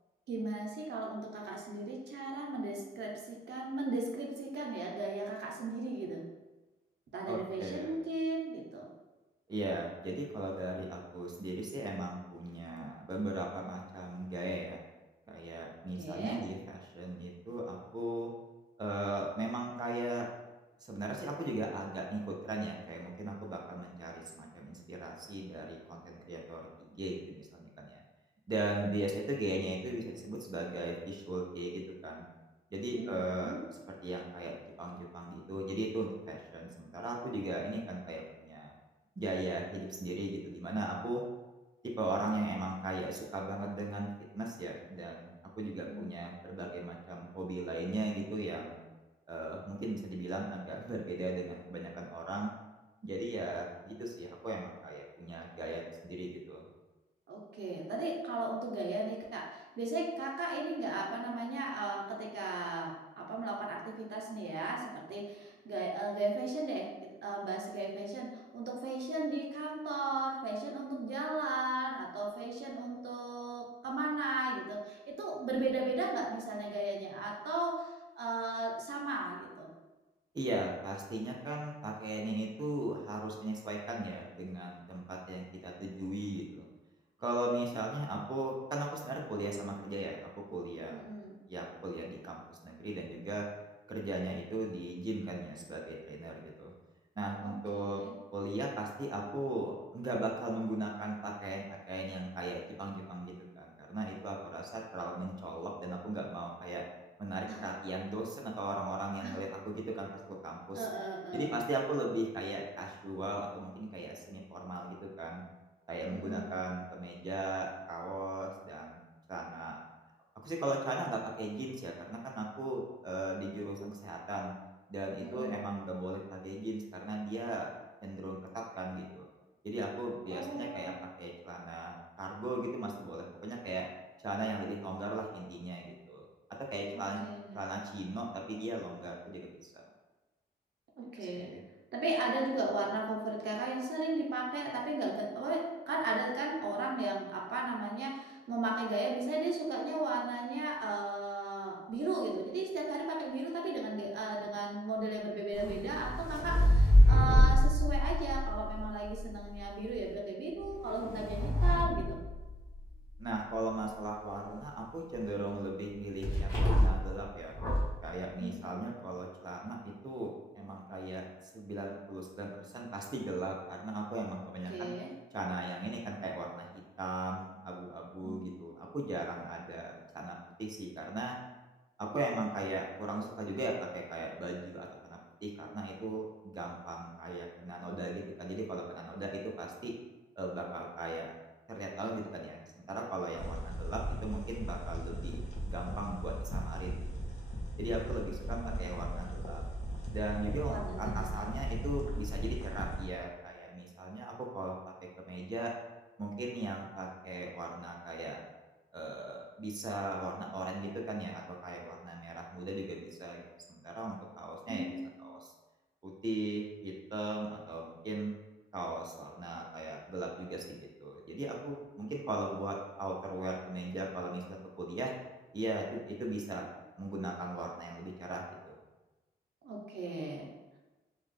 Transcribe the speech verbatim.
Gimana sih kalau untuk Kakak sendiri cara mendeskripsikan mendeskripsikan ya gaya Kakak sendiri gitu? Entah dari fashion Oke. mungkin gitu. Iya, jadi kalau dari aku sendiri sih emang punya beberapa macam gaya ya. Kayak misalnya Oke. di fashion itu aku, eee, memang kayak sebenarnya sih aku juga agak ngikut tren ya, kayak mungkin aku bakal mencari semacam inspirasi dari konten kreator I G gitu misalnya kan ya. Dan biasanya itu gayanya itu bisa disebut sebagai visual kei gitu kan. Jadi, eee, Mhm. seperti yang kayak Jepang-Jepang gitu, jadi itu untuk fashion. Sementara aku juga ini kan kayak punya gaya hidup sendiri gitu, di mana aku tipe orang yang emang kayak suka banget dengan fitness ya, dan aku juga Mhm. punya berbagai macam hobi lainnya gitu yang, eee, mungkin bisa dibilang agak berbeda dengan kebanyakan orang. Jadi ya gitu sih, aku emang kayak punya gaya tersendiri gitu. Oke, tadi kalau untuk gaya nih Kak, biasanya Kakak ini nggak, apa namanya, eee, ketika, apa, melakukan aktivitas nih ya, seperti gaya eee, gaya fashion deh, kit eee, bahas gaya fashion, untuk fashion di kantor, fashion untuk jalan, atau fashion untuk ke mana gitu, itu berbeda-beda nggak misalnya gayanya? Atau, eee, sama gitu? Iya, pastinya kan pakaian ini tuh harus menyesuaikan ya dengan tempat yang kita tujui gitu. Kalau misalnya aku kan aku sebenarnya kuliah sama kerja ya, aku kuliah Mhm. ya aku kuliah di kampus negeri dan juga kerjanya itu di gym kan ya sebagai trainer gitu. Nah Oke. untuk kuliah pasti aku nggak bakal menggunakan pakaian-pakaian yang kayak Jepang-Jepang gitu kan, karena itu aku rasa terlalu mencolok dan aku nggak mau kayak menarik perhatian dosen atau orang-orang yang ngelihat aku gitu kan pas ke kampus. Heeh Jadi heeh. pasti aku lebih kayak kasual atau mungkin kayak semi formal gitu kan. Kayak Mhm. menggunakan kemeja, kaos, dan celana. Aku sih kalau celana nggak pakai jeans ya, karena kan aku, eee, di jurusan kesehatan dan itu Mhm. emang nggak boleh pakai jeans karena dia cenderung ketat kan gitu. Jadi aku biasanya kayak Oh. pakai celana kargo gitu masih boleh, pokoknya kayak celana yang lebih longgar lah intinya gitu. Atau kayak celan Oke. celana chino tapi dia longgar, itu juga bisa. Gitu sih. Oke, tapi ada juga warna favorit Kakak yang sering dipakai tapi nggak ke apa, kan ada kan orang yang, apa namanya, memakai gaya misalnya dia sukanya warnanya, eee, biru gitu, jadi setiap hari pakai biru tapi dengan ge eee, dengan model yang berbeda-beda atau Kakak, eee, sesuai aja kalau memang lagi senengnya biru ya pakai biru, kalau enggaknya hitam gitu? Nah, kalau masalah warna aku cenderung lebih milih yang warna gelap ya. Kayak misalnya Mhm. kalau celana itu emang kayak sembilan puluh sembilan persen pasti gelap, karena aku emang kebanyakan Oke. celana yang ini kan kayak warna hitam, abu-abu Mhm. gitu. Aku jarang ada celana putih sih, karena aku emang kayak kurang suka juga ya pakai kayak baju atau celana putih karena itu gampang kayak kena noda gitu kan. Jadi kalau kena noda itu pasti, eee, bakal kayak terlihat banget gitu kan ya. Sementara kalau yang warna gelap itu mungkin bakal lebih gampang buat disamarin gitu. Jadi aku lebih suka pakai warna gelap. Dan juga untuk Warna gelap. atasannya itu bisa jadi cerah ya, kayak misalnya aku kalau pakai kemeja mungkin yang pakai warna kayak, eee, bisa warna oranye gitu kan ya atau kayak warna merah muda juga bisa gitu. Sementara untuk kaosnya ya bisa Mmm. kaos putih, hitam, atau mungkin kaos warna kayak gelap juga sih gitu. Jadi aku mungkin kalau buat outerwear kemeja kalau misalnya ke kuliah, iya itu itu bisa menggunakan warna yang lebih cerah gitu. Oke.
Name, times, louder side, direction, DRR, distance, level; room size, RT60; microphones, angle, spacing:
voice 1, 0.3-6.2 7.1-8.9 16.0-16.3 33.0-33.6 45.7-46.1 57.3-66.9 67.2-79.7 90.9-91.4 97.4-98.1 107.5-107.6 109.2-109.3 110.7-111.5 116.1-116.5 125.2-125.6 130.3-131.0 136.9-137.7 141.0-141.5 141.9-162.2 168.4-168.8 174.7-175.1 178.2-178.5 198.5-199.1 200.7-201.3 214.7-215.1 229.6-230.5, right 2 dB, 85° right, -1 dB, 0.7 m, -36 dB
voice 2, 7.3-8.0 9.5-14.8 15.3-18.3 18.8-20.3 20.9-28.0 28.5-32.3 32.7-33.5 34.0-38.7 39.2-41.2 41.8-48.8 49.3-52.5 53.0-56.6 80.3-86.7 87.2-91.0 91.5-93.5 93.9-96.7 97.2-98.0 98.3-106.8 107.2-110.9 111.3-115.4 115.9-119.0 119.3-119.8 120.4-124.5 124.9-127.7 128.0-129.3 129.6-130.9 131.2-133.8 134.2-136.2 136.7-137.2 137.5-139.8 141.2-141.6 163.2-167.5 168.0-174.9 175.3-181.4 182.0-189.9 190.4-191.3 191.7-197.1 197.8-199.6 200.1-204.8 205.3-205.7 206.2-208.4 208.9-215.5 216.0-218.3 218.7-225.1 225.5-226.7 227.0-228.8, right 2 dB, 25° right, 0 dB, 0.5 m, -38 dB
sound 1, 155.5-159.6 160.6-162.9 166.2-167.1 167.5-168.0, equal, 20° left, 1.3 m, -26 dB
sound 2, 193.4-203.0, right 1 dB, 45° left, 0.7 m, -37 dB
3.6 x 2.3 x 3.2 m, 1.1 s
wide cardioid pair, 120°, 17 cm